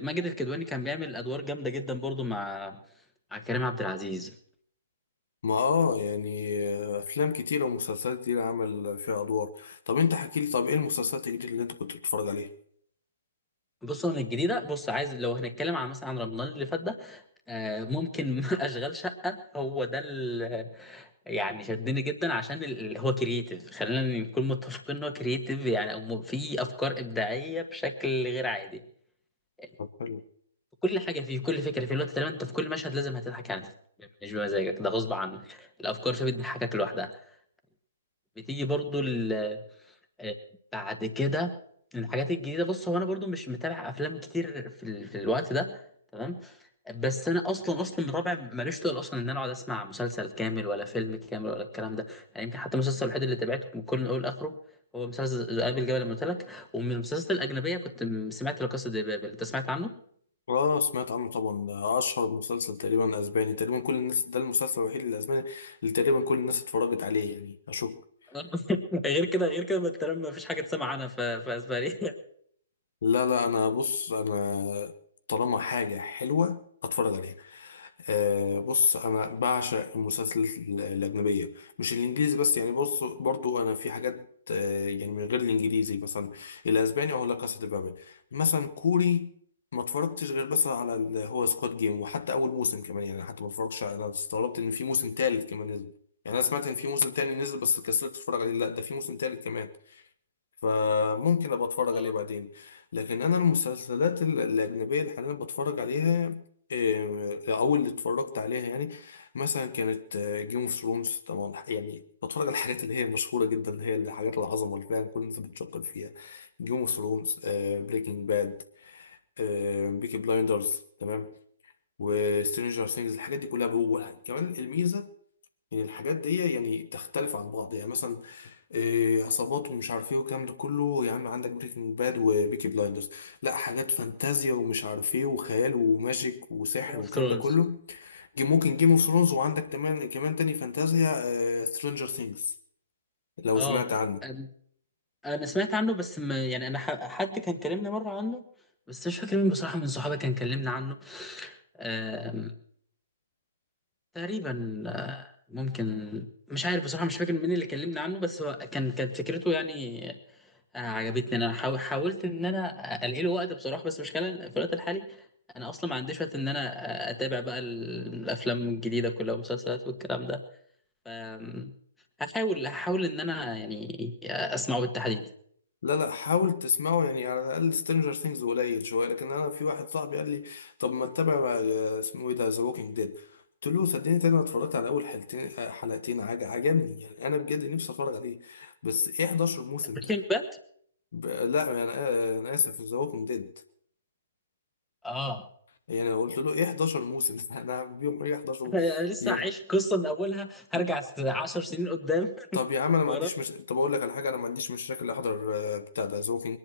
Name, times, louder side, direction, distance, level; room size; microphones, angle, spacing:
voice 1, 0.0-2.8 3.3-4.3 13.8-17.2 17.5-28.8 29.6-29.7 30.8-33.7 34.0-37.2 38.4-39.6 40.2-40.4 40.7-41.6 41.9-45.8 46.1-46.6 46.9-54.6 54.9-60.0 68.3-72.2 101.9-102.1 136.9-137.4 143.5-143.8 144.2-144.5 145.2-148.4 148.9-152.5 154.2-160.2 160.7-165.2 165.5-170.4 171.1-171.7 172.2-175.3 190.0-190.4 195.0-195.5 198.7-202.5 203.1-203.3, left 1 dB, 5° left, 1.7 m, -31 dB
voice 2, 5.4-12.5 29.8-30.2 60.5-68.0 73.0-74.9 75.3-89.3 89.7-95.9 96.2-100.0 100.6-106.4 106.7-121.4 122.0-125.1 125.7-142.5 143.4-144.2 175.8-190.1 191.1-193.5 195.9-198.8 199.2-199.5 200.7-200.8 202.5-206.6, left 6 dB, 65° left, 1.1 m, -28 dB
21.5 x 10.5 x 6.0 m
figure-of-eight pair, 130°, 0 cm